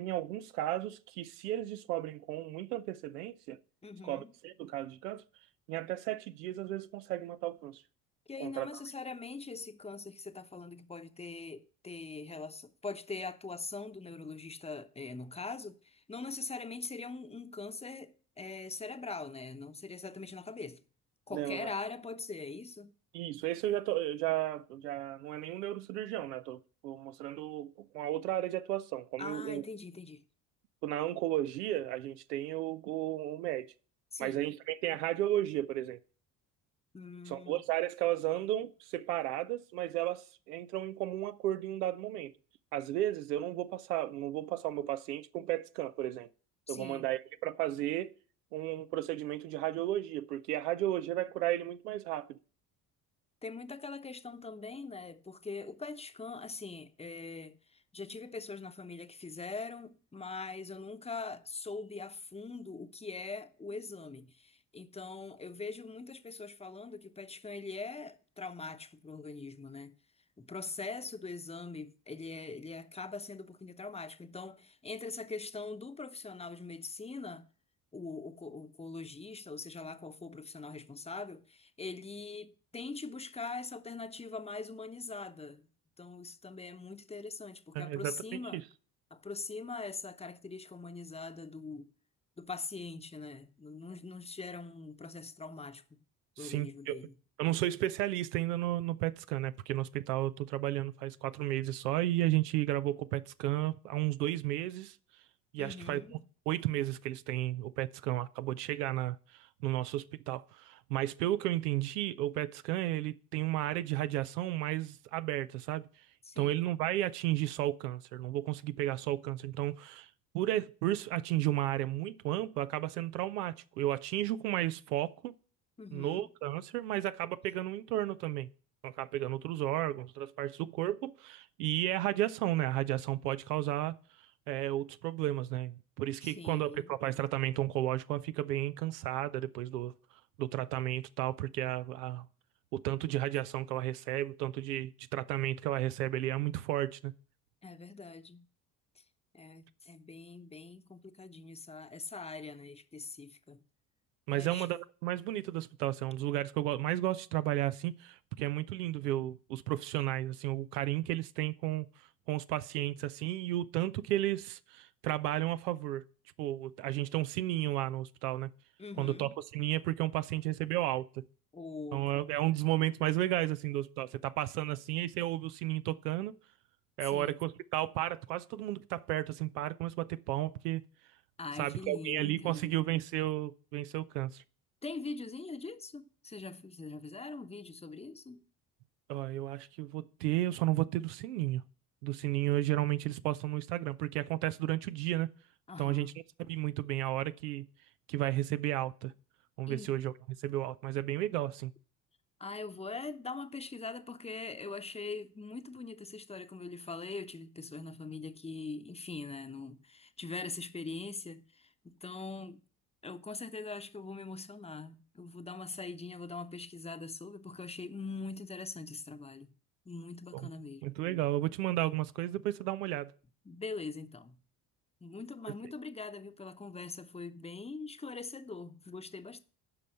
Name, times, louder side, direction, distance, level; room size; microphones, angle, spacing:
voice 1, 0.0-3.6 4.0-5.2 5.7-7.8 8.4-8.7 21.3-21.7 23.1-29.6 30.8-33.7 34.2-36.0 37.3-42.3 42.7-46.3 46.7-48.1 48.5-52.4 87.8-88.1 88.5-88.6 96.4-97.0 97.4-105.0 105.5-106.0 106.5-116.1 116.4-120.1 120.3-125.3 125.9-128.5 128.8-134.0 134.5-139.9 140.4-142.3 142.7-147.1 154.3-166.0 166.4-168.5 169.0-171.2 171.9-176.4 177.0-180.8 181.6-184.4 189.1-191.6 192.0-195.3 195.8-196.1 196.5-197.7 198.1-199.1 199.6-200.1 200.4-201.7 220.3-220.5 220.8-223.1, right 15 dB, 90° right, 0.5 m, -33 dB
voice 2, 3.8-4.3 8.3-20.8 21.3-22.9 29.2-30.2 34.1-34.4 36.9-37.6 46.7-47.1 53.4-69.9 70.4-77.5 77.9-85.7 86.0-88.6 89.1-91.9 92.4-96.0 96.4-97.1 105.6-106.2 116.3-116.6 125.8-126.3 136.2-136.9 147.6-148.5 149.0-149.1 149.3-153.6 154.3-154.7 168.8-169.4 171.5-172.1 177.0-177.4 181.4-182.8 184.8-188.4 195.7-196.1 199.7-200.0 202.4-212.6 213.0-219.5 219.9-221.0 223.4-224.4 225.0-229.4, left 4 dB, 15° left, 0.9 m, -43 dB
9.7 x 5.5 x 6.4 m
hypercardioid pair, 60°, 46 cm